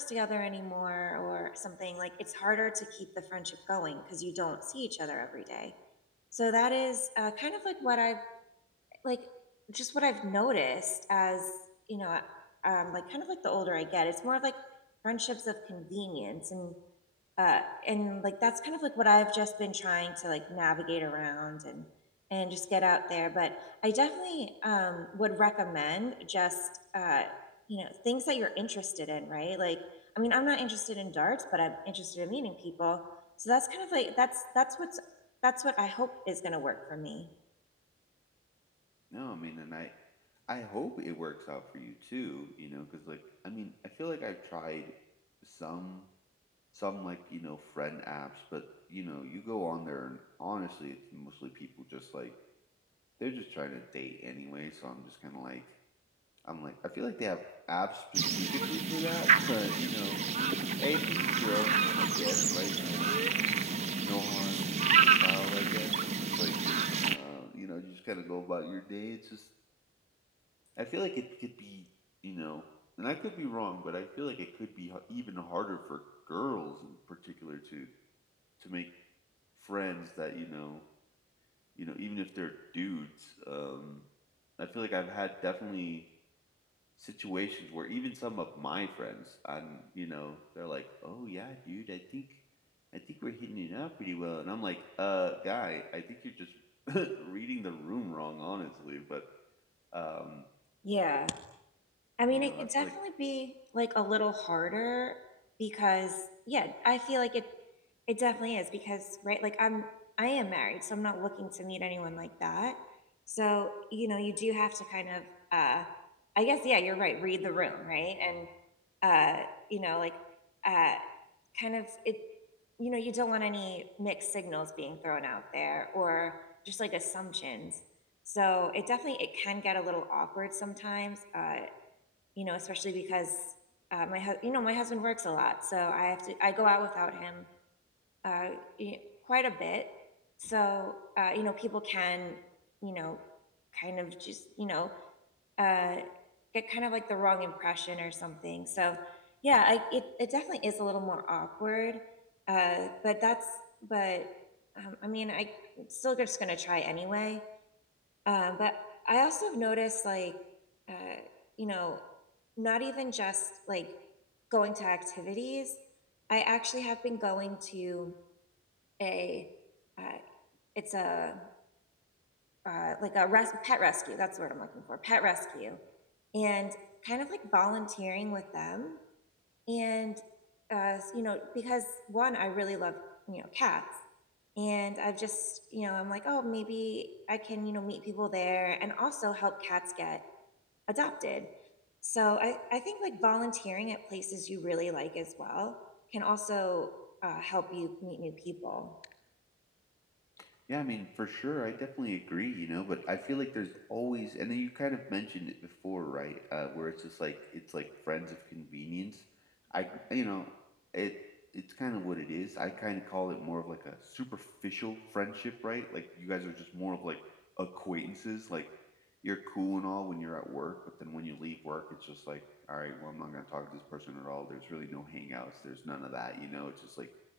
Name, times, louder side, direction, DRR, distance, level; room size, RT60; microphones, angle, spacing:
voice 1, 0.0-5.7 6.3-8.2 9.0-9.2 9.7-11.4 11.9-12.2 12.6-14.5 15.0-16.7 17.4-21.8 22.3-26.5 26.9-27.3 27.7-29.8 30.2-33.0 33.4-34.3 34.5-35.0 35.4-37.3 100.8-101.4 102.2-105.1 105.6-106.1 106.5-107.4 108.1-109.9 110.2-112.7 113.4-115.2 115.5-115.9 116.4-118.5 119.0-120.1 120.6-121.0 121.5-122.1 122.8-126.3 126.7-127.7 128.4-131.7 132.4-133.3 133.9-137.5 138.2-139.0 139.3-139.8 140.4-142.4 142.8-143.2 143.7-144.9 145.6-146.0 146.5-149.0 149.4-152.0 152.5-153.4 153.9-154.3 154.8-155.5 155.8-157.4 158.3-158.7 159.0-160.3 160.9-161.2 161.6-162.0 162.6-163.4 163.7-163.9 164.5-165.7 166.3-168.1 169.0-169.4 170.0-170.2 170.9-171.5 172.6-175.8 176.3-176.7 177.0-179.0 179.7-180.2 180.7-182.9 183.3-183.8 184.6-185.3 185.7-190.2 190.9-191.5 192.1-195.7 196.1-196.9 197.2-198.9, left 3 dB, 40° left, 10 dB, 2.0 m, -32 dB
voice 2, 39.1-39.9 40.5-44.9 45.4-46.0 46.7-52.3 53.2-55.6 56.4-60.2 60.8-63.1 64.0-66.8 67.1-69.5 70.7-71.9 72.2-72.6 73.0-76.0 76.3-77.9 78.6-78.9 79.6-80.8 81.8-84.0 84.6-86.0 87.0-92.4 92.9-96.5 96.9-99.2 99.9-100.4 102.3-102.9 200.4-209.2 209.7-210.5 210.9-211.1 211.5-217.2 217.6-218.7 219.2-222.4 222.7-227.1, left 1 dB, 20° left, 6 dB, 1.4 m, -40 dB
sound 1, 58.1-67.2, right 6 dB, 40° right, 1.1 m, -29 dB
24.5 x 24.0 x 9.5 m, 0.79 s
head